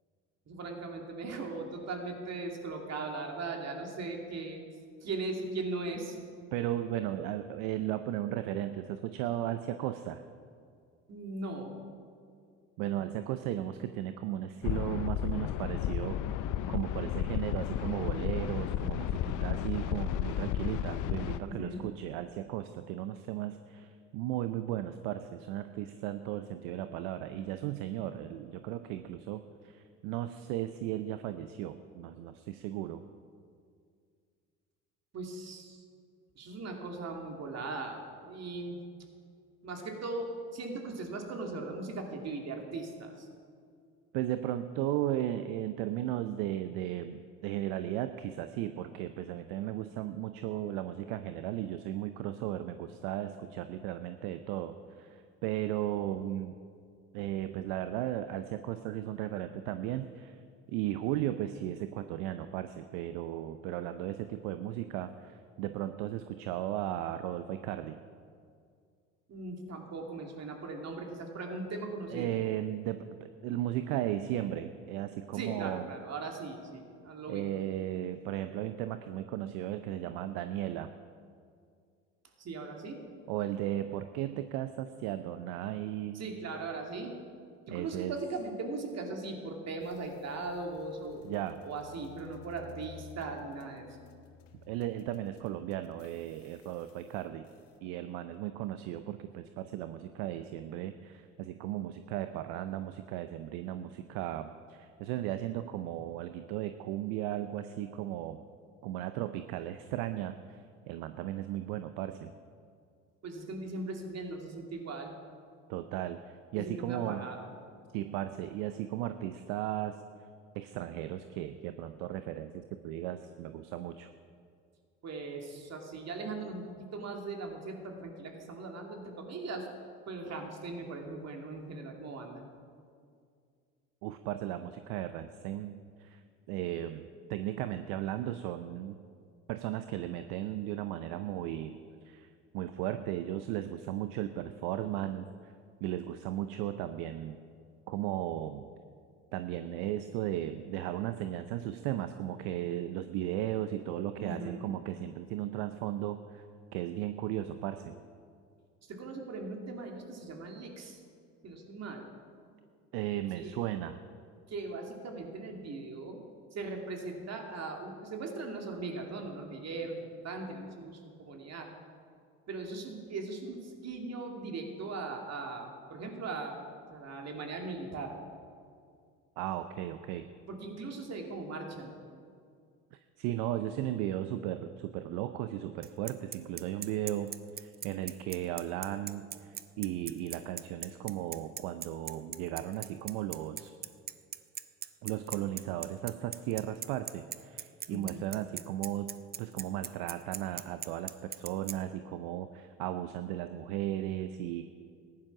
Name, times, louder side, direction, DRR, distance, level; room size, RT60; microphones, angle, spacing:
voice 1, 0.5-4.6 5.0-6.2 11.1-11.7 21.5-21.8 35.1-35.8 36.3-38.8 39.6-43.3 69.3-72.4 75.3-77.5 82.4-83.0 86.1-87.2 87.7-93.9 113.2-115.1 116.5-117.5 125.0-129.7 130.1-132.5 154.2-154.7 158.8-161.0 161.4-162.1 163.3-163.6 164.5-166.2 166.5-170.0 170.2-171.7 172.5-176.6 176.9-178.2 180.5-181.9 197.9-198.3, right 3 dB, 45° right, 2 dB, 2.7 m, -39 dB
voice 2, 6.5-10.2 12.8-33.0 44.1-56.6 57.1-60.4 60.7-68.0 72.1-75.9 77.3-80.9 83.3-86.2 87.7-88.1 91.2-91.6 94.7-97.5 97.8-108.4 108.8-112.3 115.7-117.2 117.9-120.0 120.5-124.1 134.0-136.2 136.5-139.0 139.5-141.8 142.0-145.5 145.8-147.4 147.9-148.7 149.3-156.4 156.7-158.0 162.9-164.0 179.4-180.3 182.9-187.3 187.6-193.7 195.0-199.1 199.4-204.6, right 13 dB, 65° right, 10 dB, 0.7 m, -36 dB
sound 1, 14.6-21.4, left 11 dB, 55° left, 0.7 m, -33 dB
sound 2, 89.8-97.8, left 7 dB, 80° left, 1.2 m, -56 dB
Bicycle, 185.8-201.8, right 9 dB, 25° right, 0.5 m, -39 dB
14.5 x 10.5 x 6.0 m, 2.2 s
hypercardioid pair, 70°, 37 cm